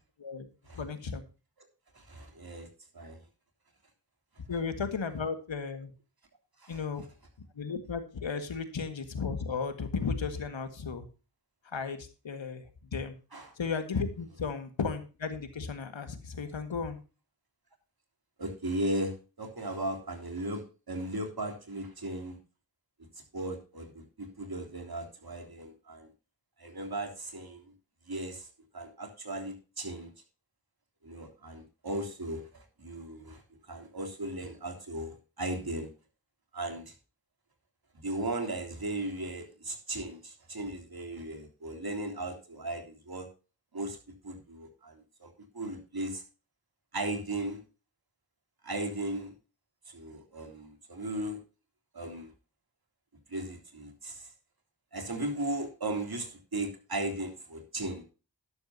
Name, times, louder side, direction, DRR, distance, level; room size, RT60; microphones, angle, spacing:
voice 1, 0.8-1.2 4.5-5.9 6.7-7.0 7.6-11.0 11.7-12.6 12.9-13.1 13.6-17.0, left 5 dB, 85° left, 9 dB, 1.9 m, -34 dB
voice 2, 2.0-2.7 2.9-3.2 6.6-6.8 13.3-13.5 18.4-20.6 20.9-22.4 23.3-26.1 26.6-27.6 28.1-28.5 28.7-30.1 31.0-33.4 33.7-35.9 36.5-36.9 37.9-43.3 43.7-44.0 44.2-45.3 45.5-46.2 46.9-47.6 48.6-49.3 49.9-51.4 51.9-52.3 53.3-54.3 54.9-58.0, right 1 dB, 55° right, 4 dB, 3.5 m, -36 dB
11.5 x 11.5 x 2.8 m, 0.33 s
cardioid pair, 45°, 44 cm